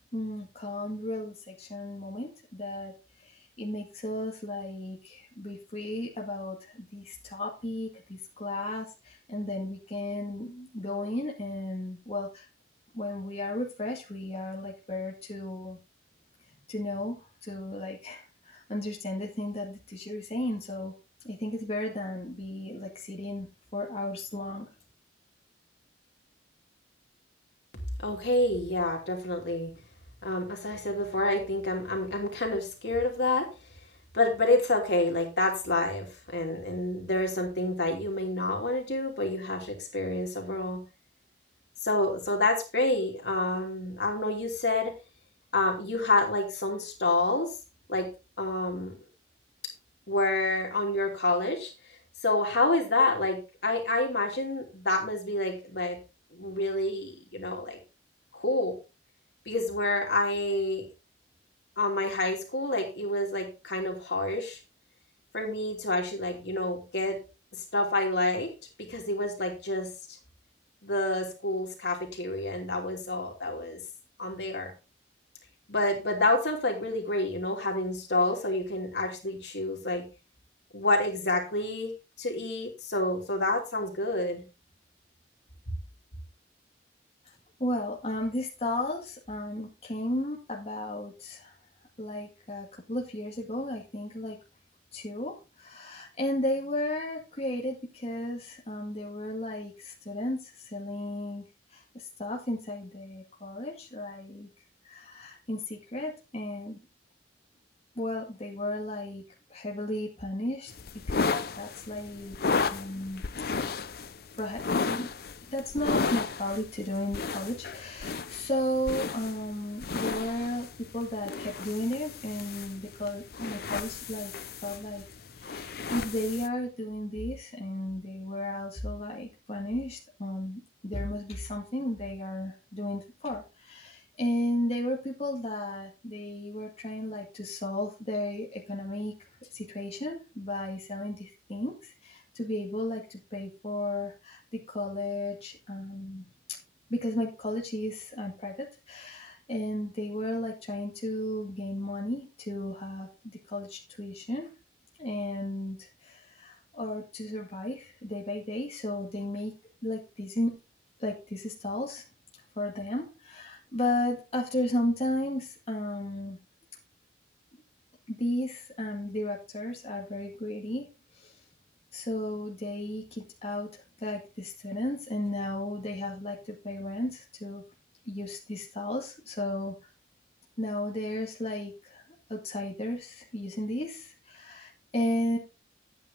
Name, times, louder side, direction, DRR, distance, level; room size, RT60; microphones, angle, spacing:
voice 1, 0.1-12.5 12.9-15.8 16.7-20.9 21.2-23.5 23.7-24.7 87.6-91.6 92.0-94.4 94.9-101.4 101.7-104.5 104.8-106.8 108.0-109.2 109.5-110.7 111.1-112.3 112.7-113.2 114.4-115.1 115.5-124.3 124.6-125.0 125.4-139.1 139.5-146.6 146.9-153.1 153.5-154.5 155.0-159.5 159.8-160.6 161.0-162.0 162.6-166.4 168.1-170.9 171.2-171.4 171.9-177.6 178.1-179.7 180.6-182.0 182.3-185.4, left 1 dB, 35° left, 0 dB, 1.9 m, -34 dB
voice 2, 28.0-29.7 30.2-33.5 34.1-40.8 41.8-44.9 45.5-47.5 47.9-48.1 48.4-49.0 50.1-51.7 52.2-56.0 56.3-57.8 58.3-58.7 59.5-60.9 61.8-64.6 65.3-67.2 67.7-68.5 68.8-69.9 70.8-73.8 74.2-74.7 75.7-80.0 80.7-81.9 82.2-84.4, left 2 dB, 75° left, 2 dB, 3.0 m, -28 dB
sound 1, 110.7-126.5, left 4 dB, 60° left, 0.6 m, -34 dB
10.5 x 8.9 x 3.7 m, 0.29 s
head